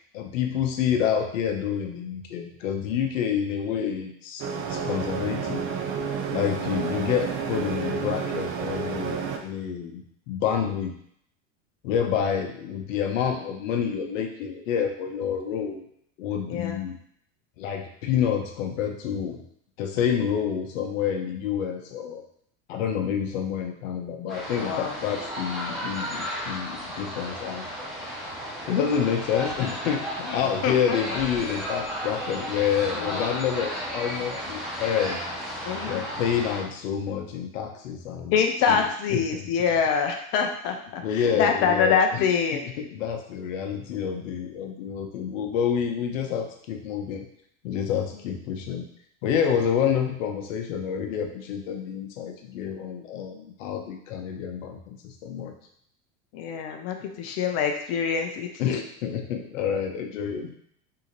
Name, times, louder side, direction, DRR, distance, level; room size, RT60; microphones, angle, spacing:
voice 1, 0.1-5.6 6.3-10.9 11.8-15.8 16.2-16.9 17.6-19.4 19.8-22.2 22.7-27.6 28.7-30.0 30.3-35.3 35.9-38.4 38.7-38.8 39.1-39.5 41.0-42.3 42.5-47.3 47.6-48.9 49.2-55.5 58.6-60.5, left 8 dB, 70° left, 4 dB, 0.7 m, -28 dB
sound 1, 4.4-9.4, right 6 dB, 35° right, 0.5 m, -30 dB
voice 2, 16.5-16.8 24.5-24.9 30.6-31.0 33.0-33.3 35.6-36.0 38.3-42.7 56.3-58.8, left 6 dB, 40° left, 3 dB, 0.5 m, -25 dB
sound 2, 24.3-36.6, equal, ahead, 1.0 m, -34 dB
3.6 x 2.8 x 2.9 m, 0.68 s
hypercardioid pair, 100°, 40 cm